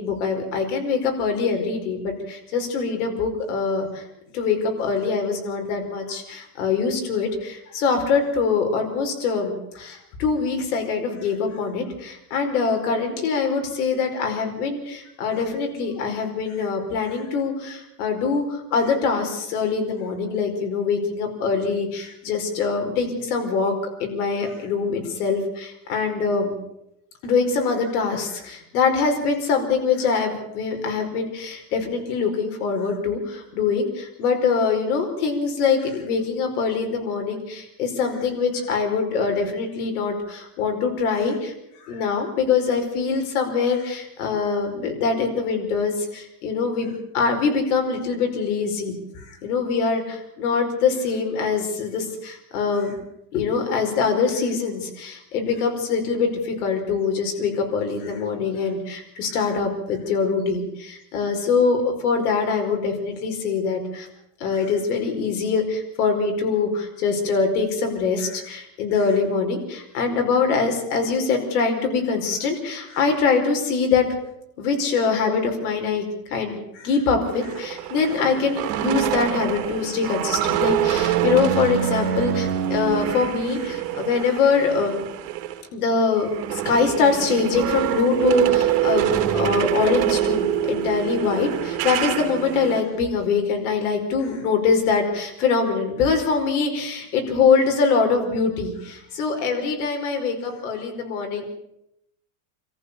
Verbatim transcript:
book. I, I can wake up early every day, but just to read a book, uh, to wake up early, I was not that much uh, used to it. So after to, almost um, two weeks, I kind of gave up on it. And uh, currently, I would say that I have been uh, definitely I have been uh, planning to uh, do other tasks early in the morning, like you know, waking up early, just uh, taking some walk in my room itself, and um doing some other tasks. That has been something which i have been- I have been definitely looking forward to doing. But uh, you know, things like waking up early in the morning is something which I would uh, definitely not want to try now, because I feel somewhere uh, that in the winters, you know, we are we become little bit lazy. You know, we are not the same as this um, you know, as the other seasons. It becomes a little bit difficult to just wake up early in the morning and to start up with your routine. Uh, so for that, I would definitely say that uh, it is very easy for me to just uh, take some rest in the early morning. And about, as as you said, trying to be consistent, I try to see that which uh, habit of mine I can keep up with, then I can use that habit to stay consistent. Like, you know, for example, uh, for me, whenever um, the sky starts changing from blue to uh, uh, orange to entirely white, that is the moment I like being awake, and I like to notice that phenomenon, because for me it holds a lot of beauty. So every time I wake up early in the morning,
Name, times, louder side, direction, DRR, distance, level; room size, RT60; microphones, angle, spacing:
voice 1, 0.0-4.0 4.3-23.7 24.0-26.5 27.2-41.5 41.8-52.9 53.3-64.1 64.4-74.1 74.6-85.0 85.7-101.5, left 5 dB, 80° left, 4 dB, 5.0 m, -23 dB
sound 1, 77.2-85.6 86.0-92.8, right 12 dB, 60° right, 3.1 m, -25 dB
27.0 x 14.5 x 7.0 m, 0.82 s
supercardioid pair, 120°, 44 cm